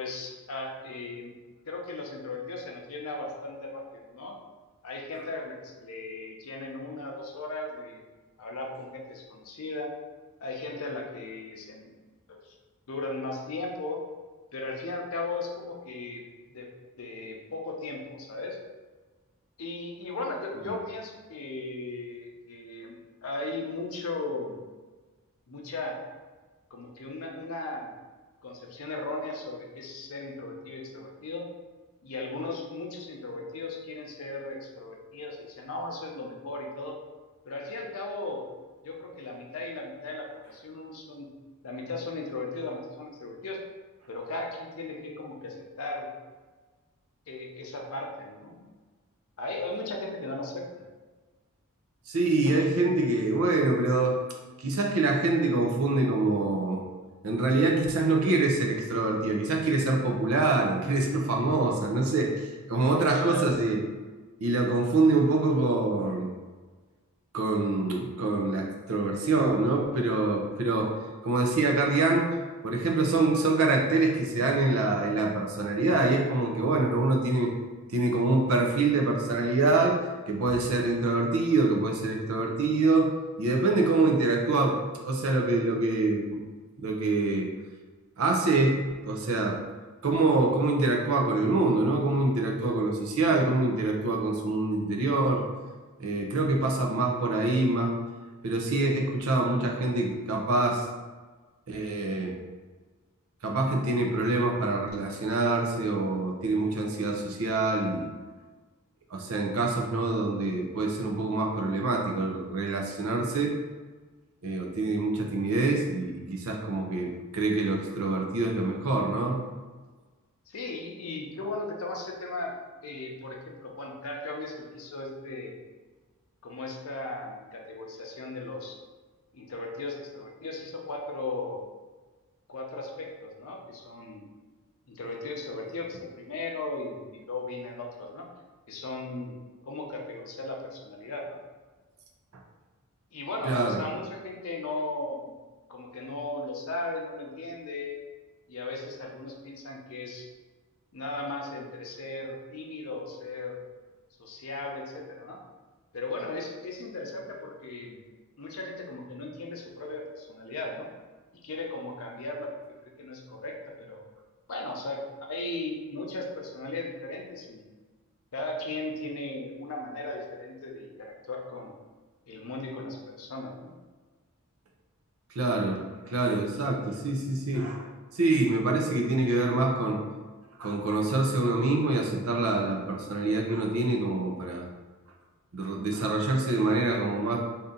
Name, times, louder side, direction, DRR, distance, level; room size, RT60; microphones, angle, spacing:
voice 1, 0.0-1.3 1.7-4.4 4.8-8.0 8.4-9.9 10.4-11.9 12.3-12.5 12.9-14.0 14.5-16.2 16.5-16.7 17.0-18.6 19.6-22.9 23.2-24.6 25.5-26.0 26.7-27.9 28.4-31.4 32.0-37.0 37.5-38.4 38.8-41.3 41.6-43.6 44.1-46.1 47.3-48.6 49.4-50.8 63.0-63.5 120.5-122.5 122.8-125.5 126.4-128.8 129.3-131.6 132.5-134.2 134.9-138.3 138.7-139.4 139.6-141.4 143.1-145.3 145.7-148.0 148.5-150.3 150.9-153.6 154.2-155.4 155.9-158.0 158.4-160.9 161.4-162.5 162.8-164.0 164.5-167.6 168.3-171.7 172.3-173.7, left 2 dB, 70° left, 1 dB, 0.6 m, -37 dB
voice 2, 52.1-54.2 54.6-56.8 57.2-63.8 64.4-66.3 67.3-70.9 71.2-72.4 72.6-77.5 77.9-80.0 80.3-86.4 86.8-87.5 88.2-88.8 89.0-89.6 90.0-95.4 96.0-97.9 98.4-100.9 101.7-102.4 103.4-108.1 109.1-113.5 114.4-119.4 143.4-143.8 175.3-175.8 176.1-180.0 180.6-184.7 185.5-187.4, right 2 dB, 70° right, 1 dB, 0.6 m, -25 dB
2.7 x 2.6 x 3.6 m, 1.3 s
head